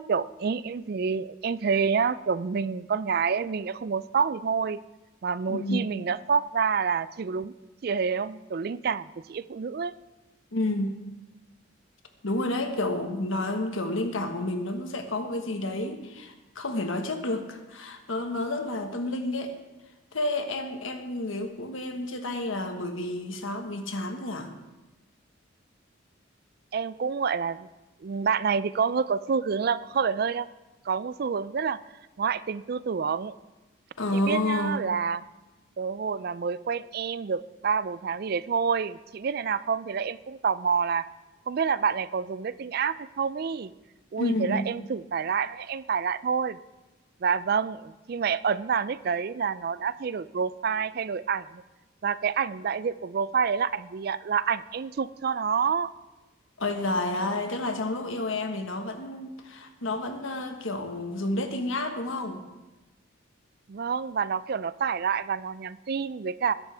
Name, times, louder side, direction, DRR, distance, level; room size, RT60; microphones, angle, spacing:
voice 1, 0.0-4.8 5.2-7.5 7.8-9.9 26.7-27.7 28.0-30.5 30.9-31.8 32.2-33.3 34.1-35.2 35.8-41.0 41.5-43.7 44.1-46.6 47.2-51.6 52.0-55.9 63.7-66.5, right 6 dB, 45° right, 16 dB, 0.3 m, -28 dB
voice 2, 5.5-5.8 10.5-11.0 12.2-19.5 20.1-24.5 34.0-34.8 44.2-44.7 56.6-62.4, left 2 dB, 75° left, 5 dB, 1.5 m, -30 dB
20.5 x 11.0 x 3.5 m, 1.1 s
head